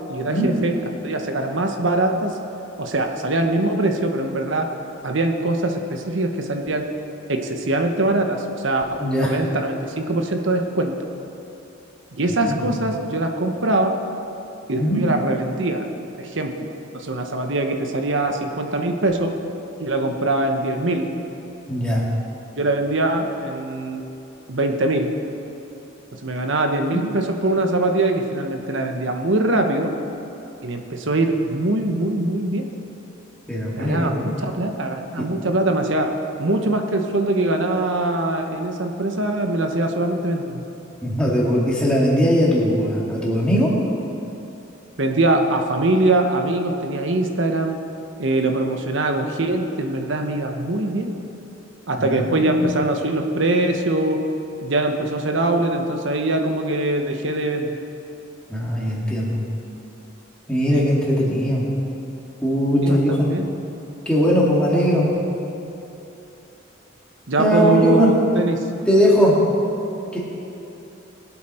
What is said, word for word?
y era jefe, las podía sacar más baratas, o sea, salían al mismo precio, pero en verdad habían cosas específicas que salían excesivamente baratas, o sea, un noventa a noventa y cinco por ciento de descuento. Y esas cosas yo las compraba y después yo las revendía. Por ejemplo, no sé, una zapatilla que te salía cincuenta mil pesos, yo la compraba en diez mil. Ya. Yo la vendía en veinte mil. Entonces me ganaba diez mil pesos por una zapatilla que finalmente la vendía muy rápido y me empezó a ir muy, muy, muy bien. Pero ganaba mucha plata, ganaba mucha plata, me hacía mucho más que el sueldo que ganaba en esa empresa, me la hacía solamente vendiendo. ¿Y se la vendía ya a tu, a tu amigo? Vendía a familia, amigos, tenía Instagram, eh, lo promocionaba con gente, en verdad me iba muy bien. Hasta que después ya empezaron a subir los precios, ya empezó a ser outlet, entonces ahí ya como que dejé de vender. Ah, ya entiendo. Mira qué entretenido. Pucha, qué bueno, pues me alegro. Ya, ya pues, Tenis. Te dejo.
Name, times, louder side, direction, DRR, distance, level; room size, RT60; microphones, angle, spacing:
voice 1, 0.1-0.8 1.0-2.3 2.8-4.7 5.0-6.9 7.3-10.9 12.1-13.9 14.7-15.8 16.2-19.3 19.8-21.1 22.6-24.0 24.5-25.1 26.2-29.9 30.6-32.7 33.8-36.1 36.4-40.6 45.0-47.8 48.2-51.1 51.9-54.2 54.6-57.8 60.7-60.8 62.8-63.0 63.3-63.5 67.3-68.6, right 2 dB, 65° right, 4 dB, 1.1 m, -22 dB
voice 2, 9.0-9.4 12.5-12.6 14.8-15.0 21.7-22.0 26.9-27.1 33.5-34.3 41.0-43.7 52.0-52.6 58.5-59.4 60.5-61.6 62.4-63.3 64.1-65.1 67.4-68.1 68.9-69.4 70.1-70.2, equal, 5° left, -6 dB, 2.4 m, -19 dB
22.0 x 8.4 x 4.4 m, 2.9 s
head